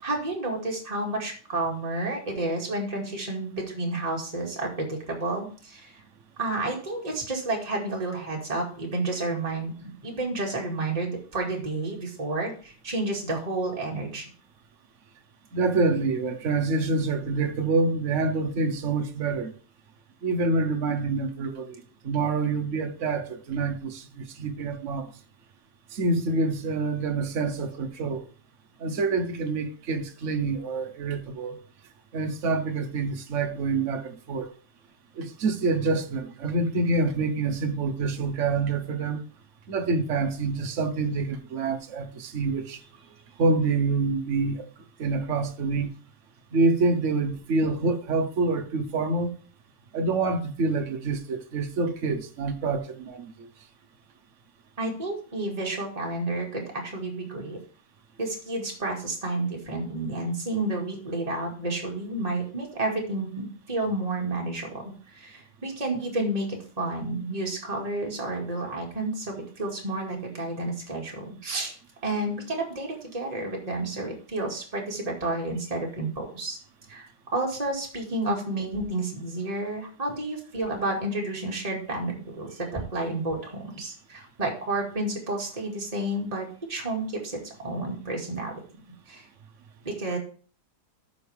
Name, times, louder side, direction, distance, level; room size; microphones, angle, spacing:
voice 1, 0.0-5.9 6.4-14.3 54.8-57.6 58.2-71.8 72.0-76.6 76.9-88.6 89.1-89.3 89.8-90.2, right 2 dB, 20° right, 2.2 m, -31 dB
voice 2, 15.5-19.5 20.2-25.1 25.9-28.2 28.8-31.5 32.1-34.5 35.2-39.2 39.7-42.8 43.4-44.6 45.0-45.9 46.5-49.3 49.9-53.5, right 3 dB, 50° right, 1.2 m, -26 dB
13.5 x 5.4 x 3.5 m
omnidirectional pair, 1.9 m